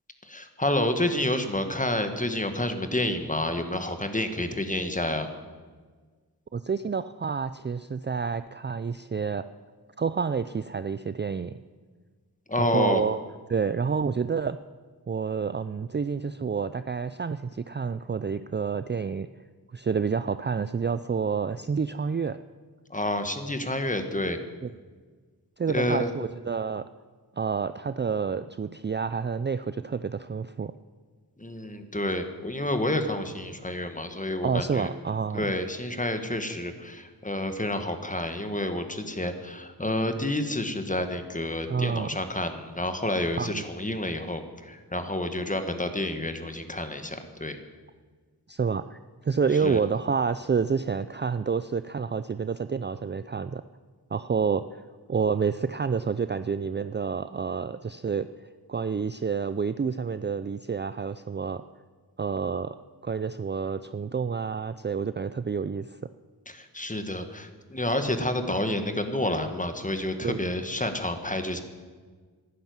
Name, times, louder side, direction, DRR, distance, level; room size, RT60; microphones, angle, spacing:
voice 1, 0.2-5.3 12.5-13.1 22.9-24.4 25.7-26.1 31.4-34.9 35.3-47.6 49.6-49.8 66.4-71.6, left 1 dB, 20° left, 7 dB, 1.6 m, -29 dB
voice 2, 6.5-9.4 10.0-11.6 12.6-13.2 13.5-14.6 15.1-19.3 19.7-22.4 25.6-26.9 27.4-30.7 34.4-35.5 41.7-42.1 43.4-43.6 48.5-49.0 49.2-53.6 54.1-54.8 55.1-58.3 58.7-61.6 62.2-62.8 63.0-66.0 70.2-70.4, right 5 dB, 30° right, 12 dB, 0.4 m, -28 dB
12.0 x 11.5 x 9.5 m, 1.5 s
wide cardioid pair, 65°, 39 cm